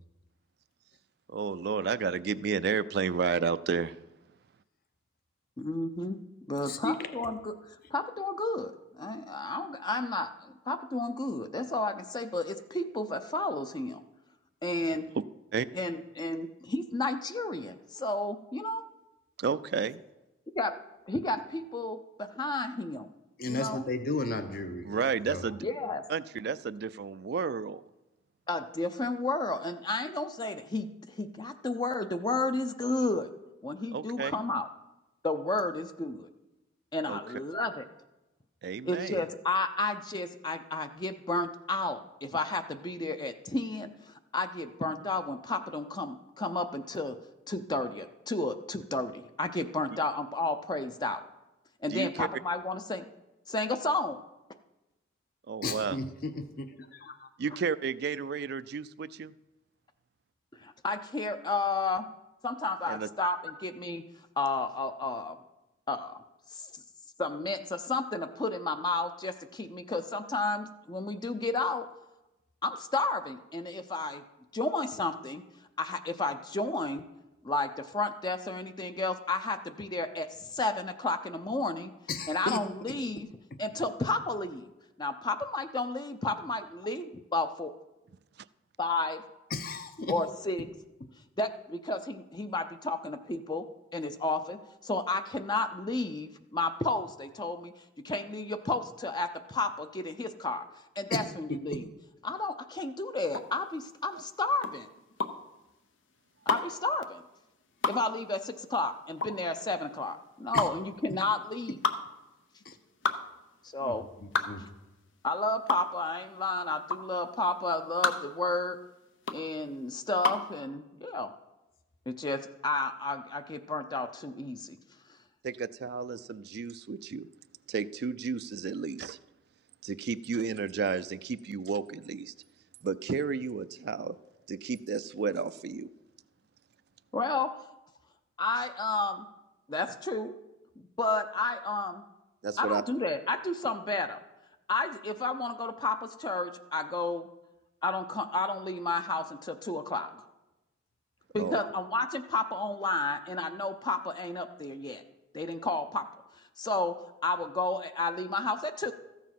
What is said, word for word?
Oh, Lord, I got to get me an airplane ride out there. Mm-hmm. But Papa doing good. Papa doing good. I, I don't, I'm not. Papa doing good. That's all I can say. But it's people that follows him, and okay. and and he's Nigerian, so you know. Okay. He got he got people behind him, and that's know? what they do in Nigeria. Right. That's a different yes. country. That's a different world. A different world, and I ain't gonna say that he he got the word. The word is good when he okay. do come out. The word is good, and okay. I love it. Amen. It's just I, I just I, I get burnt out if I have to be there at ten. I get burnt out when Papa don't come come up until two thirty, two or two thirty. I get burnt out. I'm all praised out, and do then Papa carry... might want to sing sing a song. Oh wow! You carry a Gatorade or juice with you? I carry. Uh, sometimes I and stop a... and get me uh uh uh. uh some mints or something to put in my mouth just to keep me, because sometimes when we do get out, I'm starving, and if I join something, I ha- if I join like the front desk or anything else, I have to be there at seven o'clock in the morning, and I don't leave until Papa leave. Now Papa might don't leave. Papa might leave about four, five, or six. That because he, he might be talking to people in his office. So I cannot leave my post. They told me you can't leave your post until after Papa get in his car. And that's when you leave. I don't I can't do that. I'll be I'm starving. I'll be starving. If I leave at six o'clock and been there at seven o'clock. No, and you cannot leave. So I love Papa. I ain't lying. I do love Papa. I love the word and stuff, and yeah, it just I, I I get burnt out too easy. Take a towel and some juice with you. Take two juices at least to keep you energized and keep you woke at least. But carry you a towel to keep that sweat off of you. Well, I um that's true, but I um that's what I don't I, do that. I do something better. I if I want to go to Papa's church, I go. I don't come. I don't leave my house until two o'clock because oh. I'm watching Papa online, and I know Papa ain't up there yet. They didn't call Papa, so I would go. I leave my house at two,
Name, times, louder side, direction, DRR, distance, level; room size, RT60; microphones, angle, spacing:
voice 1, 1.3-4.0 15.5-15.7 19.4-20.0 24.8-25.6 26.1-27.8 33.9-34.4 37.1-37.2 38.6-39.2 51.9-52.3 55.5-56.0 57.4-59.3 62.9-63.1 125.4-127.3 127.7-129.2 129.8-132.3 132.8-134.2 134.5-135.9 142.4-142.8 151.4-151.6, right 5 dB, 55° right, 17 dB, 0.4 m, -32 dB
voice 2, 5.6-14.0 14.6-15.1 15.7-18.9 20.5-20.8 21.1-23.1 23.4-23.8 25.6-26.0 28.5-33.3 33.6-34.7 35.2-36.3 36.9-37.9 38.9-47.2 47.5-51.2 51.8-53.1 53.5-54.2 60.5-62.1 62.4-64.0 64.4-65.4 65.9-66.2 66.5-66.8 67.2-71.9 72.6-74.2 74.5-75.4 75.8-77.0 77.4-81.9 82.3-83.3 83.6-84.7 85.0-87.7 88.8-89.2 90.1-90.7 91.4-93.7 93.9-97.7 98.0-100.6 101.0-101.8 102.2-104.9 106.5-107.2 107.9-111.8 113.7-114.1 114.6-114.7 115.2-118.8 119.3-121.3 122.1-124.8 137.1-137.5 138.4-139.3 139.7-140.4 140.8-142.0 142.6-144.2 144.7-147.3 147.8-150.2 151.3-155.0 155.3-156.1 156.4-156.9 157.2-158.9, left 2 dB, 20° left, 10 dB, 0.5 m, -32 dB
voice 3, 23.4-25.0 25.2-25.4 55.6-56.7 56.9-57.3 82.1-82.6 89.5-90.1 110.5-110.6 112.7-112.8 113.8-113.9 114.2-114.6, left 3 dB, 50° left, 10 dB, 0.8 m, -34 dB
sound 1, 103.3-120.5, left 4 dB, 80° left, 0.9 m, -33 dB
14.0 x 7.3 x 5.8 m, 1.0 s
head